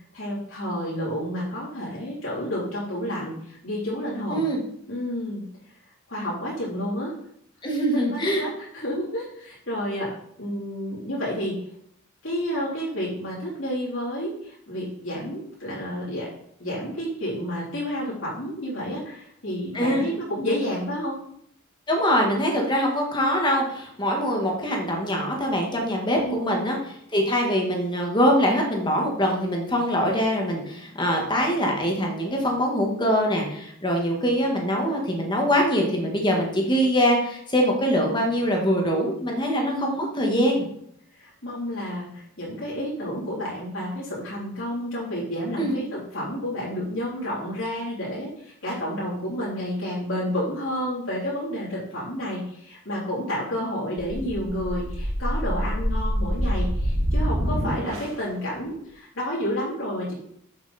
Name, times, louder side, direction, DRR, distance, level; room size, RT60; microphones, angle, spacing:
voice 1, 0.1-4.4 4.9-5.5 6.1-7.2 7.9-11.7 12.2-16.3 16.6-21.2 26.2-26.7 39.5-40.0 41.2-60.1, equal, 65° left, -7 dB, 3.7 m, -30 dB
voice 2, 7.6-8.5 19.7-20.0 21.9-26.8 27.1-40.7 45.6-45.8, equal, 20° left, 0 dB, 1.9 m, -23 dB
sound 1, 54.0-58.3, equal, 65° right, 2.4 m, -26 dB
8.0 x 7.3 x 4.4 m, 0.72 s
head